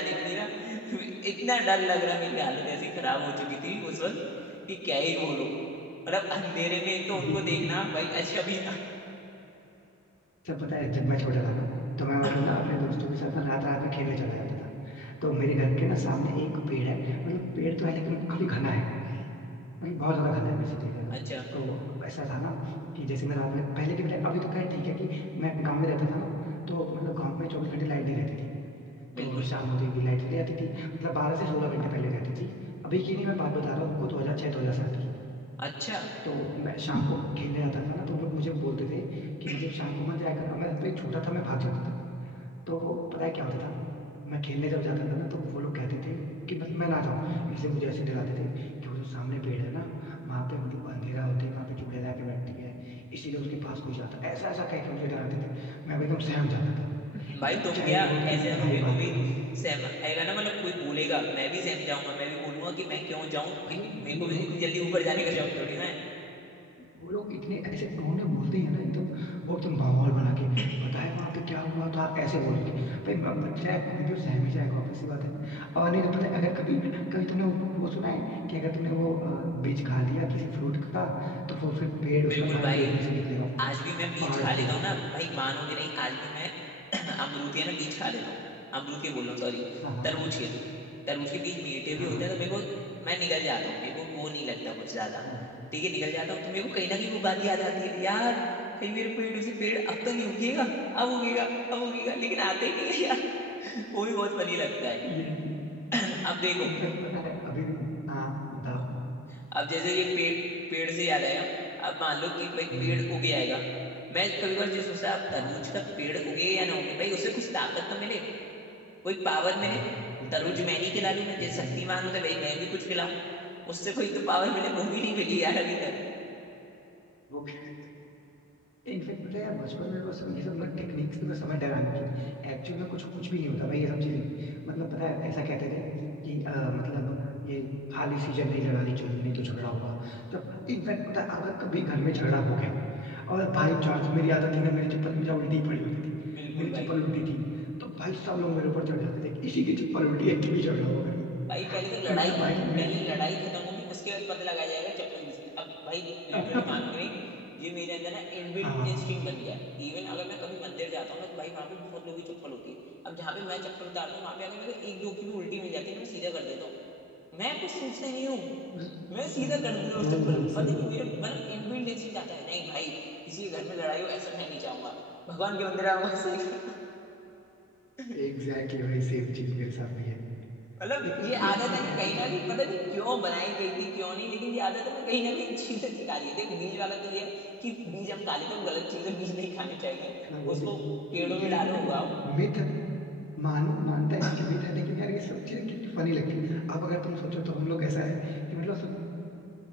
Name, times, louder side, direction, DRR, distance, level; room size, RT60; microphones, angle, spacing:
voice 1, 0.0-4.2 4.5-5.5 6.1-8.8 12.2-12.4 21.1-21.4 29.1-29.5 31.8-31.9 35.6-36.1 36.9-37.0 39.5-39.7 57.1-59.1 59.5-63.8 64.0-66.0 70.6-71.1 82.3-82.9 83.6-86.5 86.9-88.4 88.7-90.5 91.1-92.6 93.0-95.2 95.7-98.4 98.8-103.2 103.6-105.0 105.9-106.7 109.3-110.4 110.7-111.5 111.8-113.6 114.1-118.2 119.0-119.8 120.3-123.1 123.7-125.9 146.3-146.9 151.5-152.3 152.8-157.1 157.6-162.7 163.0-166.7 167.3-168.5 169.1-172.9 173.3-174.9 175.3-176.7 178.0-178.1 180.8-187.3 187.6-190.1 190.5-190.8 191.1-192.1 194.2-194.3, equal, 10° left, -2 dB, 2.8 m, -32 dB
voice 2, 7.1-7.6 10.4-11.7 12.0-19.2 19.8-21.1 21.5-28.4 29.2-32.5 32.8-35.1 36.2-41.9 42.7-43.7 44.2-46.2 46.5-56.9 57.2-59.4 63.7-64.5 65.3-65.4 66.8-70.5 70.8-83.5 84.2-84.7 89.8-90.2 92.0-92.3 95.2-95.4 105.0-105.5 106.2-106.3 106.6-109.0 112.7-113.1 115.3-115.5 119.6-119.8 120.2-120.6 121.4-121.8 127.3-127.7 128.8-135.8 136.2-142.7 143.0-146.0 146.3-147.5 147.8-151.2 151.6-152.9 156.3-156.8 158.6-159.0 168.7-168.9 169.4-169.5 170.0-170.8 178.1-180.2 181.0-182.3 190.2-190.7 191.1-191.9 192.2-192.7 193.3-198.9, equal, 60° left, 0 dB, 3.2 m, -30 dB
28.5 x 23.0 x 6.9 m, 2.9 s
head